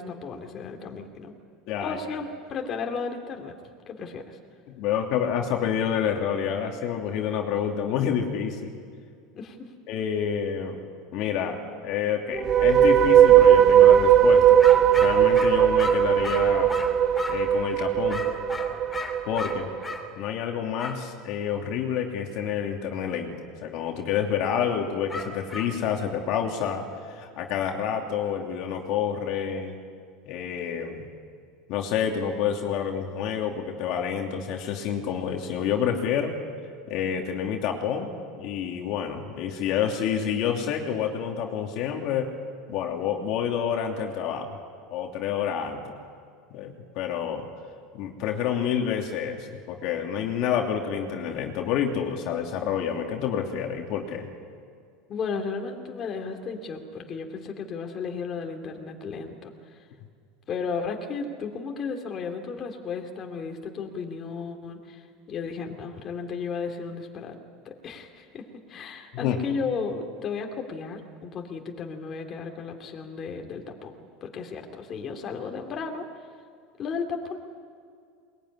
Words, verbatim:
tatuajes en el camino. Ya, o siempre tenerlo del internet. ¿Qué prefieres? Veo que has aprendido del error y ahora sí me he cogido una pregunta muy difícil. eh, mira, eh, okay. Es difícil, pero yo tengo la respuesta. Realmente yo me quedaría eh, con el tapón, porque no hay algo más eh, horrible que es tener el internet lento. O sea, cuando tú quieres ver algo, tú ves que se te frisa, se te pausa a cada rato, el video no corre, eh, no sé, tú no puedes jugar algún juego porque te va lento, o sea, eso es incómodo. Yo prefiero eh, tener mi tapón y bueno, y si yo, si, si yo sé que voy a tener un tapón siempre, bueno, voy dos horas antes del trabajo o tres horas antes, pero prefiero mil veces eso, porque no hay nada peor que el internet lento. Por ahí tú, o sea, desarrollame, ¿qué tú prefieres y por qué? Bueno, realmente me dejaste en shock porque yo pensé que tú ibas a elegir lo del internet lento. Pero ahora que tú como que desarrollando tu respuesta, me diste tu opinión, yo dije, no, realmente yo iba a decir un disparate. Así que yo te voy a copiar un poquito y también me voy a quedar con la opción de, del tapón. Porque es cierto, si yo salgo temprano, lo del tapón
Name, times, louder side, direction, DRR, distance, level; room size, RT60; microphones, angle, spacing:
voice 1, 0.0-1.3 1.8-3.6 3.9-4.4 9.4-9.7 55.1-59.8 60.5-67.4 67.6-73.9 74.2-76.0 76.8-77.4, left 5 dB, 35° left, 3 dB, 2.9 m, -34 dB
voice 2, 1.7-2.2 4.7-8.7 9.9-10.8 11.1-14.6 15.0-16.7 17.3-18.3 19.3-19.7 20.2-23.4 23.6-29.8 30.3-31.0 31.7-36.3 36.9-38.1 38.4-42.3 42.7-44.5 44.9-45.8 46.5-47.5 47.9-54.3 69.1-69.4, left 8 dB, 55° left, 2 dB, 2.9 m, -28 dB
sound 1, 12.3-19.6, right 9 dB, 30° right, 0.8 m, -18 dB
sound 2, 14.6-17.5 18.1-20.1 20.8-21.0 25.1-25.8, left 2 dB, 15° left, 3.2 m, -35 dB
22.0 x 21.5 x 9.9 m, 2.2 s
supercardioid pair, 135°, 0 cm